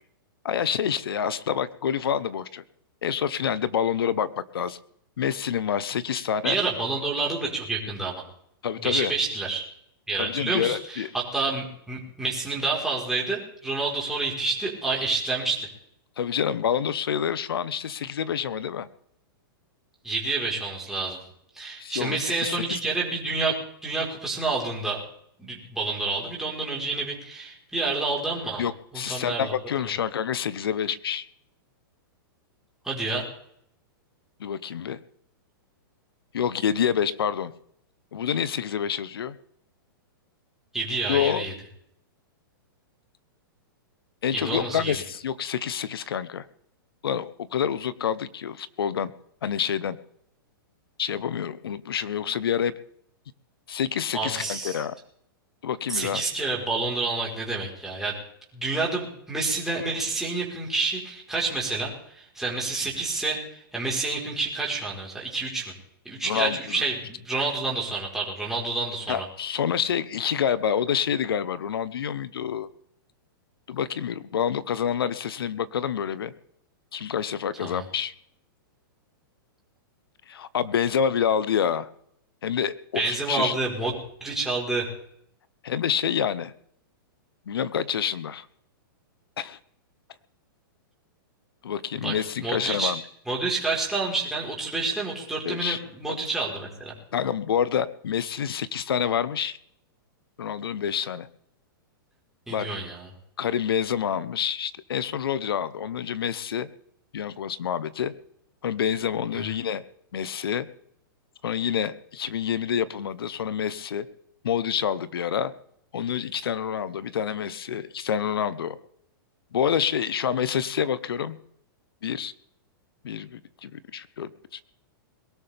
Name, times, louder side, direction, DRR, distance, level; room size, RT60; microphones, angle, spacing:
voice 1, 0.4-2.6 3.0-4.8 5.2-6.6 8.6-9.1 10.2-11.1 16.2-18.9 21.8-22.8 28.6-31.3 34.4-35.0 36.3-37.5 38.1-39.4 41.1-41.4 44.2-46.4 47.0-49.1 49.4-50.0 51.0-52.7 53.7-54.9 55.6-56.2 66.2-66.8 69.1-72.7 73.7-76.3 76.9-78.1 80.3-81.9 82.4-83.6 85.6-86.5 87.5-88.5 89.4-89.6 91.6-93.0 95.5-95.8 96.1-96.2 97.1-99.6 100.4-101.3 102.5-102.7 103.4-106.7 107.1-108.1 108.6-109.8 110.1-110.7 111.4-114.1 114.4-115.5 115.9-118.8 119.5-121.4 122.0-122.3 123.0-124.6, left 8 dB, 85° left, 16 dB, 1.0 m, -27 dB
voice 2, 6.4-8.2 8.8-9.6 10.1-15.7 20.0-21.2 21.5-23.5 23.8-25.0 25.4-28.6 28.9-29.6 32.8-33.2 40.7-41.5 44.3-44.9 54.1-54.8 55.9-58.2 58.5-65.7 66.0-69.2 77.6-77.8 82.9-83.9 84.2-84.8 92.0-92.1 92.4-92.9 93.3-96.9 102.5-103.1 109.3-109.5, right 3 dB, 5° right, -4 dB, 4.4 m, -28 dB
22.0 x 12.5 x 3.5 m, 0.71 s
hypercardioid pair, 145°, 12 cm